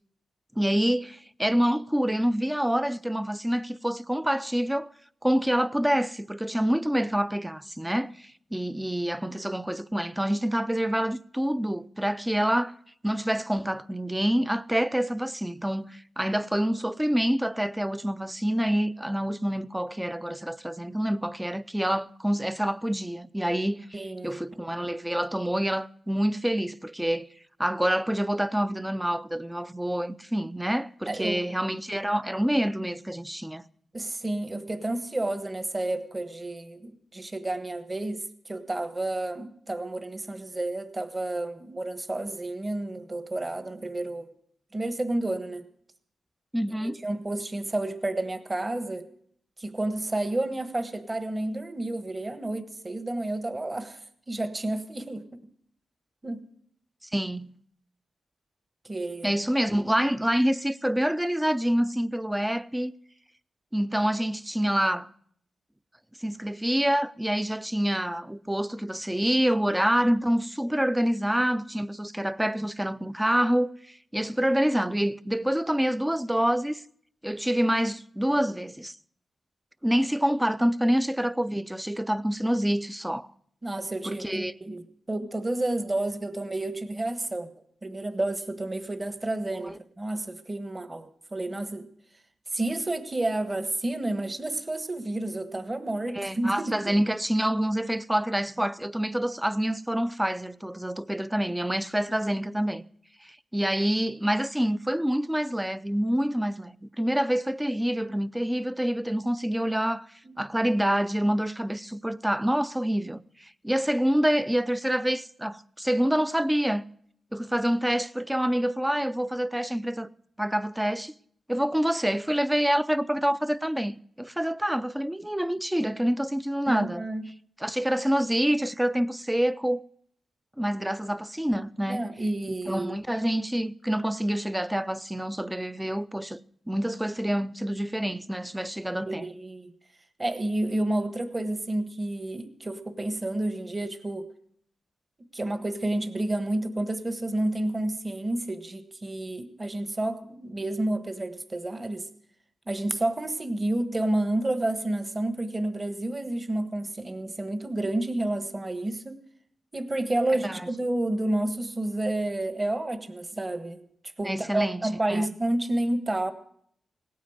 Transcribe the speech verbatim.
E aí era uma loucura, eu não via a hora de ter uma vacina que fosse compatível com o que ela pudesse, porque eu tinha muito medo que ela pegasse, né? E, e acontecesse alguma coisa com ela. Então a gente tentava preservar ela de tudo para que ela não tivesse contato com ninguém até ter essa vacina. Então ainda foi um sofrimento até ter a última vacina, e na última não lembro qual que era, agora se era AstraZeneca, não lembro qual que era, que ela, essa ela podia. E aí eu Sim. fui com ela, levei, ela tomou e ela muito feliz, porque agora ela podia voltar a ter uma vida normal, cuidar do meu avô, enfim, né? Porque Eu, realmente era, era um medo mesmo que a gente tinha. sim, eu fiquei tão ansiosa nessa época de, de chegar a minha vez, que eu tava, tava morando em São José, tava morando sozinha no doutorado, no primeiro, primeiro e segundo ano, né? E Uhum. tinha um postinho de saúde perto da minha casa, que quando saiu a minha faixa etária eu nem dormi, eu virei à noite, seis da manhã eu tava lá, já tinha fila. Sim, é Que isso mesmo. Lá em, lá em Recife foi bem organizadinho, assim, pelo app. Então a gente tinha lá, se inscrevia, e aí já tinha o posto que você ia, o horário, então super organizado. Tinha pessoas que eram a pé, pessoas que eram com carro, e é super organizado. E depois eu tomei as duas doses, eu tive mais duas vezes. Nem se compara, tanto que eu nem achei que era Covid, eu achei que eu tava com sinusite só. Nossa, eu tive. Porque to- Todas as doses que eu tomei, eu tive reação. A primeira dose que eu tomei foi da AstraZeneca. Nossa, eu fiquei mal. Falei, nossa, se isso aqui é a vacina, imagina se fosse o vírus, eu tava morta. é, a AstraZeneca tinha alguns efeitos colaterais fortes. Eu tomei todas, as minhas foram Pfizer, todas, as do Pedro também. Minha mãe acho que foi AstraZeneca também. E aí, mas assim, foi muito mais leve, muito mais leve. Primeira vez foi terrível pra mim, terrível, terrível. Eu não conseguia olhar a claridade, era uma dor de cabeça insuportável. Nossa, horrível. E a segunda e a terceira vez, a segunda eu não sabia. Eu fui fazer um teste porque uma amiga falou: Ah, eu vou fazer teste, a empresa pagava o teste. Eu vou com você. Aí fui, levei ela, falei, vou aproveitar e vou fazer também. Eu fui fazer, eu tava. Eu falei, menina, mentira, que eu nem tô sentindo nada. Ah, Achei que era sinusite, achei que era tempo seco, mas graças à vacina, né? não, Então, e muita gente que não conseguiu chegar até a vacina não sobreviveu. Poxa, muitas coisas teriam sido diferentes, né? Se tivesse chegado a tempo. E, é, e, e uma outra coisa, assim, que, que eu fico pensando hoje em dia, tipo, que é uma coisa que a gente briga muito, quantas pessoas não têm consciência de que a gente só, mesmo apesar dos pesares, a gente só conseguiu ter uma ampla vacinação porque no Brasil existe uma consciência muito grande em relação a isso e porque a logística Verdade. do, do nosso SUS é, é ótima, sabe? Tipo, É tá- é um excelente. país É. continental.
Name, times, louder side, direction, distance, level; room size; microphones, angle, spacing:
voice 1, 0.6-4.9 5.2-12.8 13.0-27.3 27.6-33.6 46.5-47.0 57.0-57.6 59.2-62.9 63.7-65.1 66.2-76.8 77.2-78.9 79.8-83.3 84.0-84.5 89.6-89.8 96.1-102.8 103.2-110.1 110.4-116.9 117.3-120.1 120.4-121.1 121.5-127.1 127.6-129.8 130.6-132.1 132.5-136.4 136.7-139.3 160.4-160.6 164.2-165.3, equal, 5° right, 0.5 m, -27 dB
voice 2, 23.9-24.4 31.1-31.4 33.9-44.3 44.7-45.7 46.8-49.1 49.6-54.0 54.3-55.2 56.2-56.4 58.8-59.3 83.6-87.5 87.8-91.9 92.5-97.0 110.2-110.3 126.7-127.3 131.9-132.9 139.0-139.7 140.2-144.3 145.3-152.0 152.7-159.2 159.7-163.8 164.2-166.3, right 1 dB, 25° right, 1.4 m, -30 dB
17.5 x 9.4 x 7.9 m
wide cardioid pair, 95°, 0 cm